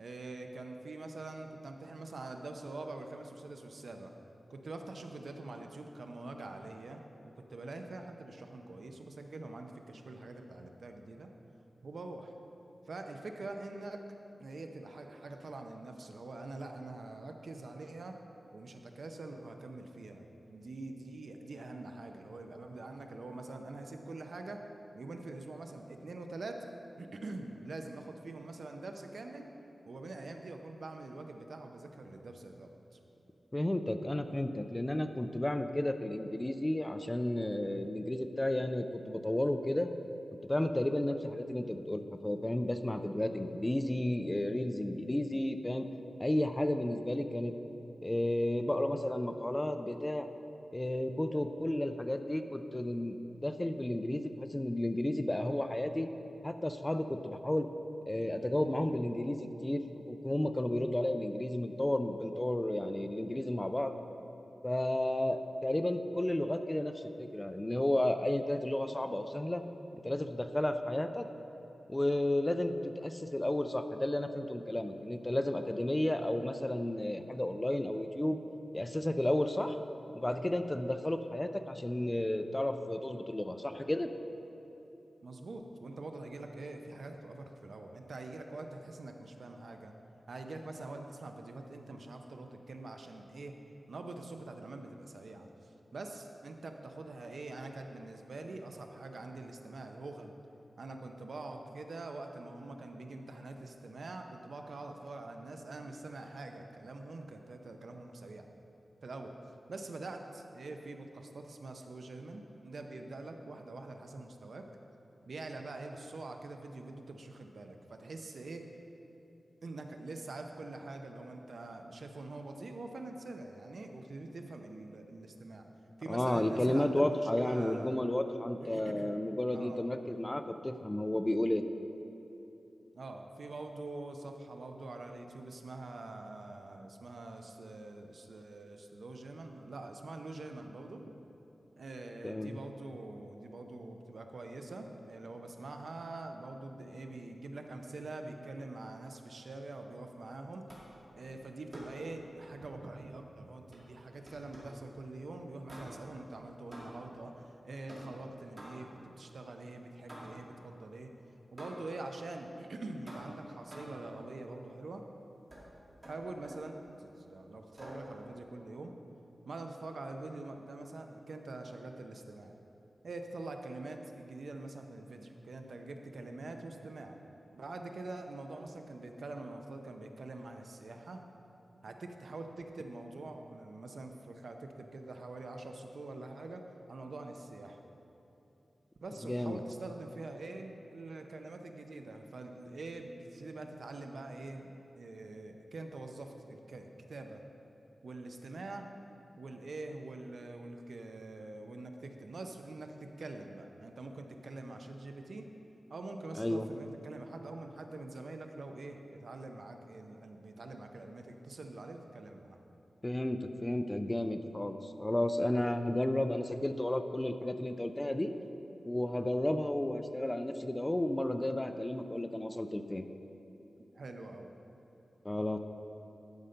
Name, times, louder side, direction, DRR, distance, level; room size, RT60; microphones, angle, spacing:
voice 1, 0.0-4.1 4.5-11.3 11.8-12.4 12.9-14.0 14.4-18.2 18.5-24.6 24.9-26.6 27.0-29.5 29.9-33.0 47.3-47.4 47.8-48.1 58.3-58.5 76.8-77.0 85.2-89.9 90.3-93.5 93.9-100.3 100.8-108.5 109.0-109.3 109.7-114.6 115.3-118.6 119.6-125.6 126.0-128.0 128.6-129.1 129.5-129.8 132.9-141.1 141.8-150.6 151.1-161.1 161.5-165.0 166.1-168.9 169.4-172.5 173.0-177.1 177.5-181.2 181.8-186.6 186.9-187.8 189.0-197.4 198.0-198.9 199.4-205.5 205.9-212.6 223.9-224.5, right 2 dB, 70° right, 5 dB, 0.7 m, -45 dB
voice 2, 33.5-39.9 40.5-45.9 46.2-47.5 48.0-50.3 50.7-53.2 53.4-56.1 56.4-57.7 58.1-63.9 64.6-69.6 70.0-71.3 71.9-78.4 78.7-79.8 80.1-84.1 126.1-131.6 142.2-142.6 189.2-189.6 206.4-206.7 213.0-218.3 218.8-223.1 225.2-225.6, left 1 dB, 15° left, 8 dB, 0.4 m, -32 dB
sound 1, 150.7-151.0 151.7-152.1 153.7-154.8 155.7-156.2 156.7-157.2 157.9-159.0 160.1-160.6 161.6-162.0 163.1-164.1 165.5-165.7 166.0-166.7 167.8-168.1, right 1 dB, 35° right, 2.4 m, -49 dB
12.0 x 5.5 x 5.2 m, 2.9 s
wide cardioid pair, 105°, 0 cm